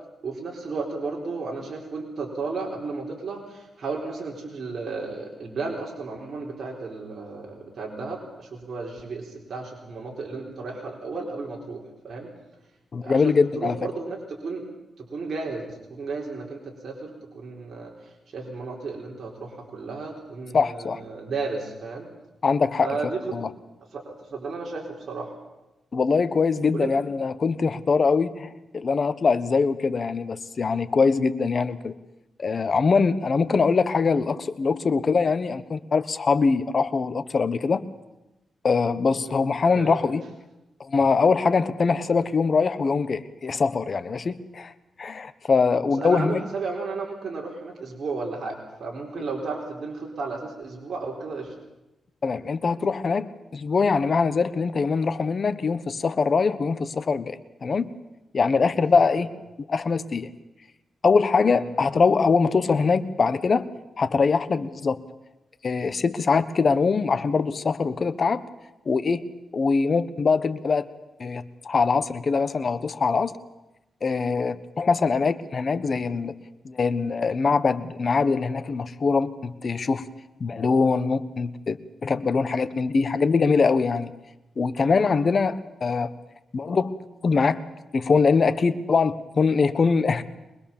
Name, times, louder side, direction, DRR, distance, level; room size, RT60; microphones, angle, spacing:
voice 1, 0.2-12.3 13.0-14.7 15.0-22.1 22.8-23.3 23.9-25.3 26.7-26.9 39.2-39.4 39.8-40.0 46.0-51.5 58.9-59.0 61.5-61.7, right 4 dB, 60° right, -1 dB, 4.1 m, -33 dB
voice 2, 12.9-13.8 20.5-21.0 22.4-23.0 23.3-23.5 25.9-31.9 32.4-37.8 38.6-40.2 40.8-44.7 45.0-46.4 52.2-57.9 58.3-59.3 59.7-60.3 61.0-63.7 64.0-65.0 65.6-68.4 68.8-69.3 69.5-70.9 71.2-73.4 74.0-76.3 76.6-80.0 80.4-84.1 84.6-86.1 86.5-86.9 87.2-87.6 87.9-90.2, left 4 dB, 50° left, 13 dB, 1.2 m, -23 dB
23.5 x 21.5 x 7.2 m, 0.97 s
cardioid pair, 90°, 0 cm